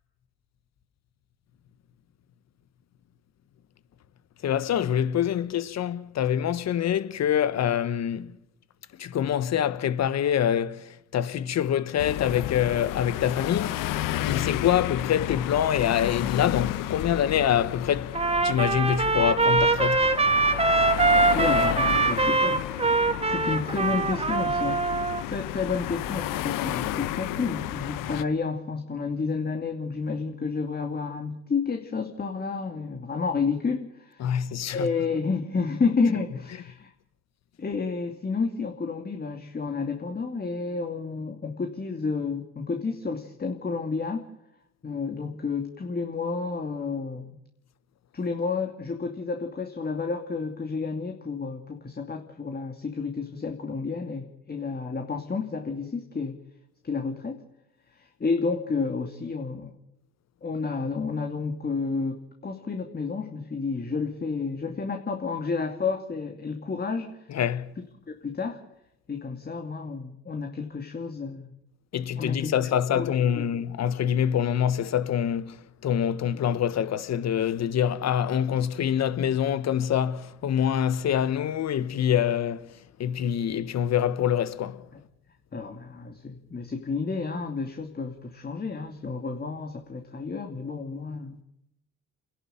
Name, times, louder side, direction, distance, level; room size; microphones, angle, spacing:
voice 1, 4.4-8.3 9.0-13.9 14.2-20.1 34.2-34.9 67.3-67.7 71.9-75.6 75.8-82.7 83.0-84.8, left 9 dB, 50° left, 1.4 m, -25 dB
sound 1, 12.0-28.2, left 14 dB, 70° left, 1.1 m, -32 dB
Trumpet, 18.1-25.2, right 3 dB, 20° right, 2.3 m, -23 dB
voice 2, 21.3-24.8 25.2-36.9 37.6-44.3 44.8-47.4 48.1-56.4 56.8-57.4 57.9-59.7 60.4-67.3 68.1-68.6 69.1-71.5 72.2-73.5 76.3-76.4 84.9-85.0 85.5-91.4, left 4 dB, 30° left, 2.6 m, -31 dB
30.0 x 11.0 x 9.2 m
supercardioid pair, 70°, 34 cm